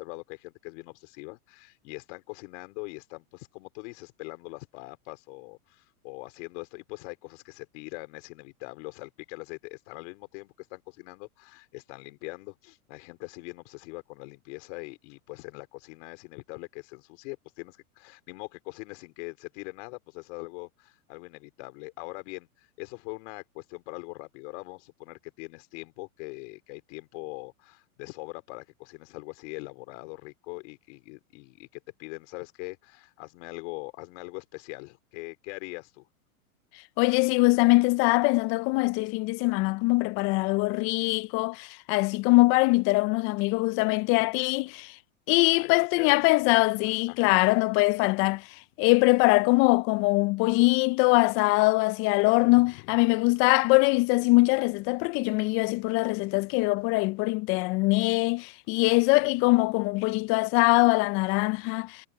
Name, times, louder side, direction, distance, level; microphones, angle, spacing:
voice 1, 0.0-36.1 45.5-46.2 47.1-47.4 52.4-53.0, left 28 dB, 55° left, 4.1 m, -42 dB
voice 2, 37.0-44.9 45.3-48.4 48.8-62.0, left 25 dB, 30° left, 0.5 m, -23 dB
hypercardioid pair, 125°, 43 cm